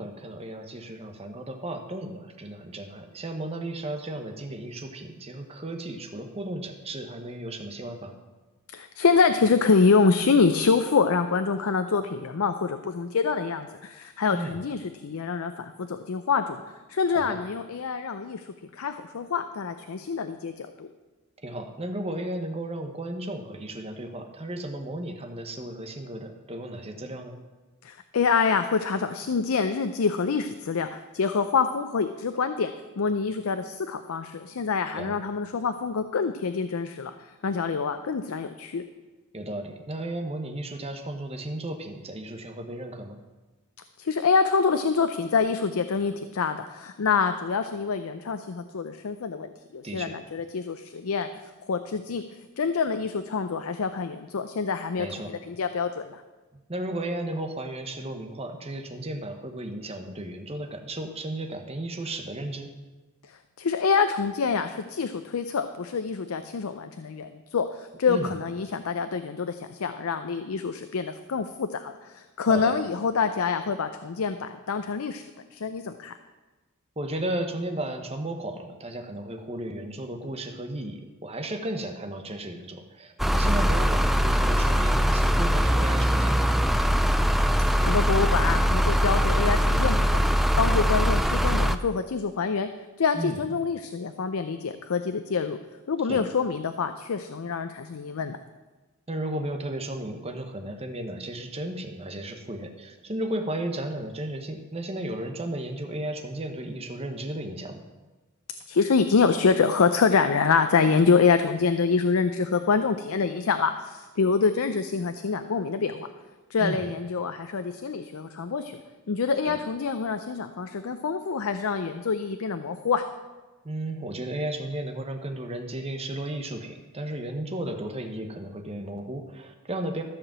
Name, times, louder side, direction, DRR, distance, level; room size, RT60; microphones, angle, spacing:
voice 1, 0.0-8.1 14.3-14.6 17.1-17.4 21.4-27.3 34.9-35.2 39.3-43.2 49.8-50.2 55.0-55.3 56.7-62.7 68.1-68.3 72.5-72.7 77.0-86.5 93.1-93.4 96.1-96.3 99.1-107.8 116.6-116.9 119.4-119.6 123.6-130.0, right 1 dB, 30° right, 5 dB, 1.0 m, -34 dB
voice 2, 8.7-16.6 16.9-18.4 18.7-20.9 27.8-37.1 37.4-38.8 44.0-51.3 51.7-52.2 52.6-55.1 55.5-56.2 63.6-76.1 87.8-92.7 93.0-95.6 95.9-98.4 108.7-116.1 116.5-118.8 119.1-123.1, left 5 dB, 80° left, 9 dB, 0.5 m, -26 dB
sound 1, 83.2-91.8, equal, ahead, 0.3 m, -22 dB
14.0 x 5.0 x 7.3 m, 1.2 s
head